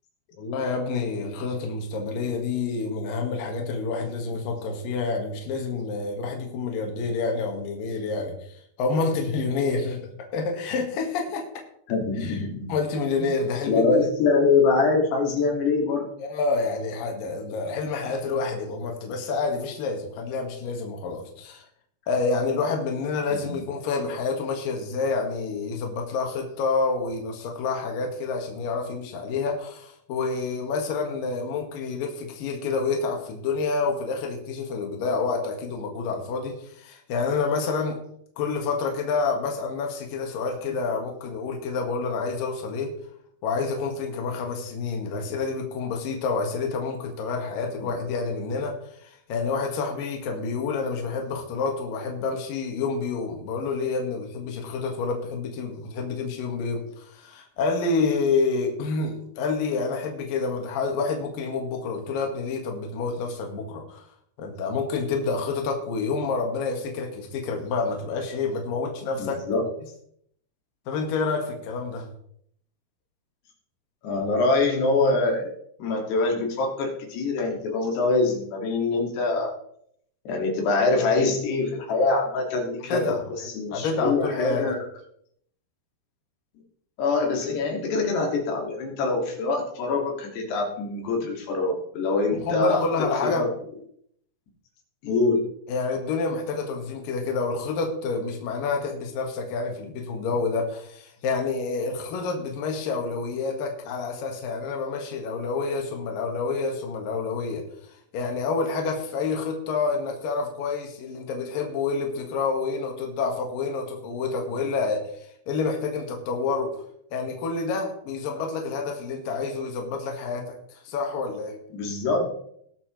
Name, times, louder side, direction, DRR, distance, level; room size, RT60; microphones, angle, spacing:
voice 1, 0.4-11.4 12.2-12.4 12.7-13.9 16.2-21.6 22.1-38.0 38.4-42.9 43.4-48.8 49.0-64.0 64.4-69.4 70.9-72.1 82.9-84.7 92.4-93.5 95.7-107.6 108.1-115.0 115.5-116.8 117.1-120.5 120.8-121.5, left 4 dB, 65° left, 2 dB, 3.2 m, -28 dB
voice 2, 11.9-12.7 13.2-13.3 13.7-16.1 23.3-23.7 47.8-47.9 69.2-69.7 74.0-75.5 75.8-79.6 80.3-84.8 87.0-93.5 95.0-95.4 121.7-122.3, left 3 dB, 85° left, 1 dB, 4.3 m, -24 dB
19.5 x 8.3 x 3.1 m, 0.67 s
omnidirectional pair, 4.6 m